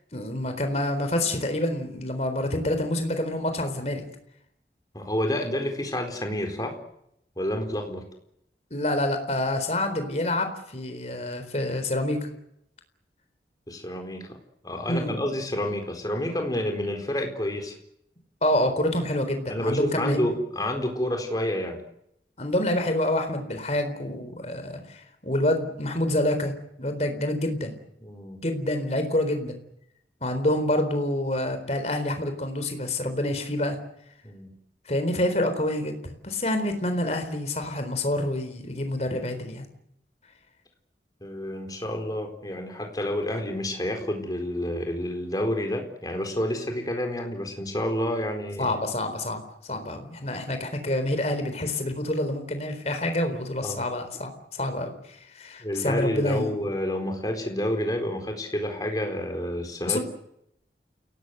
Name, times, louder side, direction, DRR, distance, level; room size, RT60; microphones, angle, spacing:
voice 1, 0.1-4.0 8.7-12.3 14.9-15.1 18.4-20.3 22.4-26.5 26.8-27.8 28.4-29.6 30.2-33.8 34.9-39.6 48.6-49.4 49.7-54.3 54.6-54.9 55.3-56.6 59.8-60.0, left 1 dB, 40° left, 7 dB, 4.0 m, -27 dB
voice 2, 4.9-6.8 7.4-8.0 13.7-14.3 14.6-17.8 19.5-21.8 28.0-28.4 34.2-34.5 41.2-48.8 53.6-53.9 55.6-60.0, left 1 dB, 20° left, 4 dB, 4.2 m, -29 dB
30.0 x 18.0 x 8.0 m, 0.77 s
head